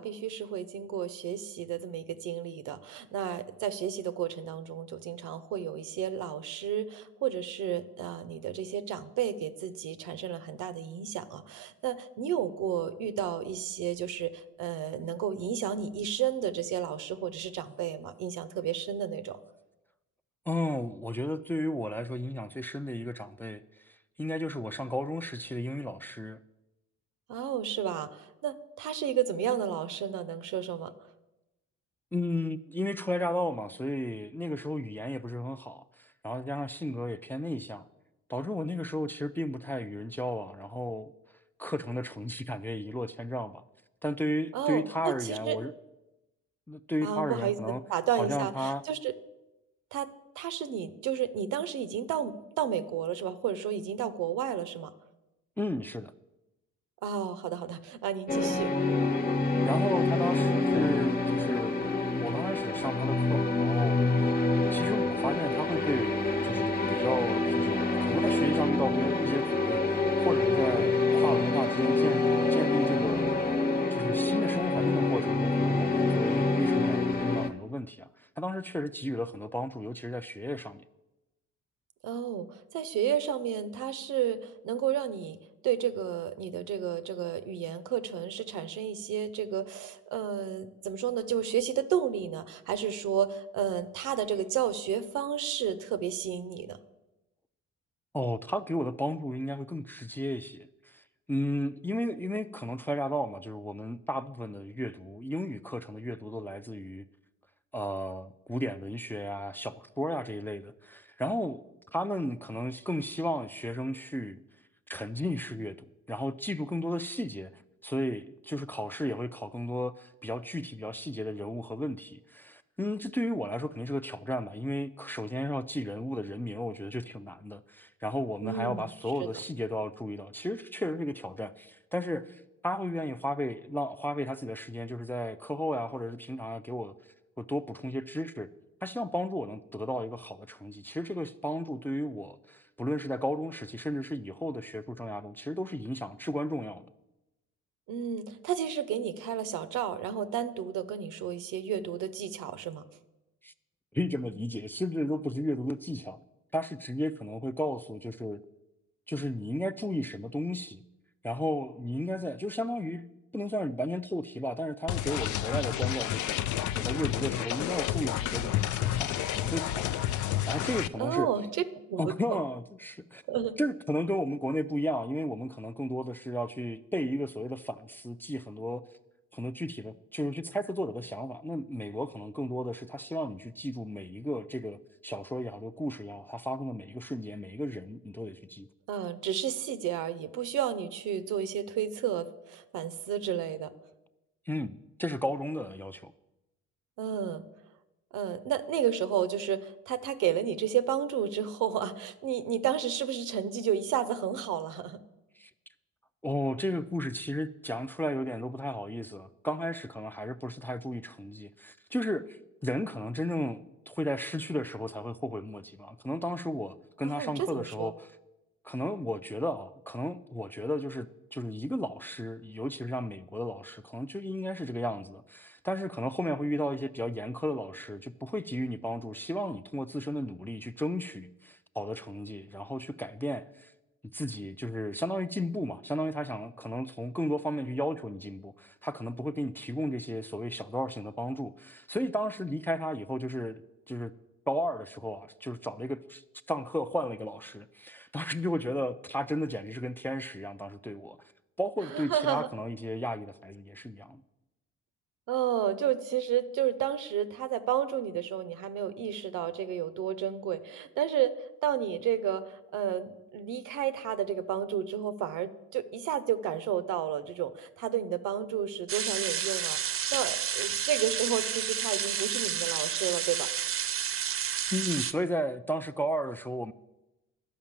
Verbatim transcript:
必须是会经过学习的这么一个经历的。那在学习的过程当中，就经常会有一些老师，或者是呃你的这些长辈给自己产生了很大的影响啊。那你有过遇到一些就是呃能够影响你一生的这些老师或者是长辈吗？印象特别深的那种？嗯，我觉得对于我来说影响最深的一个长辈，应该就是我上高中时期的英语老师。哦，是吧？那他是一个怎么样的老师呢？能说说吗？嗯，因为初来乍到嘛，所以那个时候语言也不是很好，然后加上性格也偏内向，导致我那个时候其实并不太与人交往，然后课程的成绩感觉也一落千丈吧。但对于对于哦，那他而言，我其实是那对于他啊，不而言，好意思，可能打断好一下，像他就是他他是你就是你当时已经到到美国了是吧？或者说已经到国外了是吗？嗯，是的。哦，好的好的，啊，您继续。然后他当时是就是我刚开始上他的课，然后其实我发现他会对就是比较就是可能在学习上遇到一些一些阻力，或者是在跨文化之间建建立这个就是新的生活环境的过程中，可能我们作为未成年人会遇到很多问题啊。他当时确实给予了很多帮助，尤其是在学业上面。哦，在学业上面，它是能够让你对这个你的这个这个语言课程是产生一些这个，呃，怎么说呢，就是学习的动力呢？还是说，呃，他的这个教学方式特别吸引你呢？哦，他给我的帮助应该会更直接一些。嗯，因为因为可能初来乍到嘛，就是我们大部分的阅读，英语课程的阅读都来自于，呃，古典文学呀、小说呀这一类的。然后他们可能更希望学生去沉浸式阅读，然后记住更多的细节，所以就是考试也会考更多比较具体、比较细节的人物和问题。嗯，这对于我来说肯定是个挑战吧，因为首先要记人物的人名，我觉得就挺难的。然后我们还要把嗯，所有的是的。细节都要注意到，其实确实是一个挑战。但是他会愿意花费浪花费他自己的时间，就是在课后呀，或者是平常呀，给我我多补充一些知识。他希望帮助我能得到一个好的成绩。其实这个帮助对于我，不论是在高中时期，甚至是以后的学术生涯中，其实都是影响至关重要的。嗯，他其实给你开了小灶，然后单独的跟你说一些阅读的技巧是吗？可以这么理解，甚至都不是阅读的技巧，它是直接可能会告诉，就是就是你应该注意什么东西，然后你应该在就相当于不能算是完全透题吧，但是他会给我们额外的关照，就是我在阅读的时候应该要注意哪些东西，啊，怎么思考，然后这个可能是哦，这个很不错。啊，是，这个可能跟我们国内不一样，因为我们可能更多的是要去背一个所谓的反思，记很多很多具体的，就是去猜测作者的想法。那美国可能更多的是他希望你去记住每一个这个小说也好，这个故事也好，它发生的每一个瞬间，每一个人你都得去记住。嗯，只是细节而已，不需要你去做一些推测、反思之类的。嗯，这是高中的要求。嗯，嗯，那那个时候就是他他给了你这些帮助之后啊，你你当时是不是成绩就一下子很好了？哦，这个故事其实讲出来有点都不太好意思了。刚开始可能还是不是太注意成绩，就是人可能真正会在失去的时候才会后悔莫及吧。可能当时我跟他哦，上这怎么说？课的时候，可能我觉得啊，可能我觉得就是就是一个老师，尤其是像美国的老师，可能就应该是这个样子的。但是可能后面会遇到一些比较严苛的老师，就不会给予你帮助，希望你通过自身的努力去争取好的成绩，然后去改变你自己，就是相当于进步嘛，相当于他想可能从更多方面去要求你进步，他可能不会给你提供这些所谓小道型的帮助。所以当时离开他以后，就是就是高二的时候啊，就是找了一个上课换了一个老师，当时就会觉得他真的简直是跟天使一样，当时对我，包括对其他可能一些亚裔的孩子也是一样的。哦，就其实就是当时他在帮助你的时候，你还没有意识到这个有多珍贵，但是到你这个呃离开他的这个帮助之后，反而就一下子就感受到了这种他对你的帮助是多少有用啊。那呃这个时候其实他已经不是你们的老师了，对吧？嗯，所以在当时高二的时候，我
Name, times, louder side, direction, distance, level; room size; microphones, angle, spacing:
voice 1, 0.0-19.4 27.3-30.9 44.5-45.6 47.0-49.1 49.9-54.9 57.0-58.7 82.0-85.4 85.6-96.8 128.4-128.9 129.2-129.3 147.9-152.8 171.0-171.6 171.9-172.4 173.3-173.6 188.9-193.7 197.0-197.4 198.1-205.0 217.0-217.9 251.8-252.5 255.3-273.5, right 10 dB, 90° right, 0.7 m, -32 dB
voice 2, 20.5-26.4 32.1-37.8 38.3-41.1 41.6-43.6 44.0-45.7 46.7-47.8 48.2-48.8 55.6-56.1 59.7-64.0 64.7-66.2 66.4-73.3 73.9-80.8 98.1-107.1 107.7-111.6 111.9-114.4 114.9-115.8 116.1-136.9 137.4-138.5 138.8-146.9 153.4-153.5 153.9-156.2 156.5-158.4 159.1-160.8 161.2-163.0 163.3-171.3 172.0-173.2 173.6-178.8 179.3-184.8 185.0-188.7 194.5-196.1 205.4-205.5 206.2-213.6 213.9-218.1 218.6-233.7 234.1-243.6 243.9-244.1 244.5-246.2 246.5-251.2 251.6-254.2 274.7-276.7, equal, 5° left, 0.3 m, -34 dB
sound 1, 58.3-77.5, left 3 dB, 30° left, 1.0 m, -27 dB
sound 2, 164.9-170.9, left 12 dB, 75° left, 0.5 m, -30 dB
sound 3, 268.9-275.1, right 9 dB, 45° right, 0.6 m, -31 dB
11.5 x 5.2 x 7.3 m
cardioid pair, 90°, 30 cm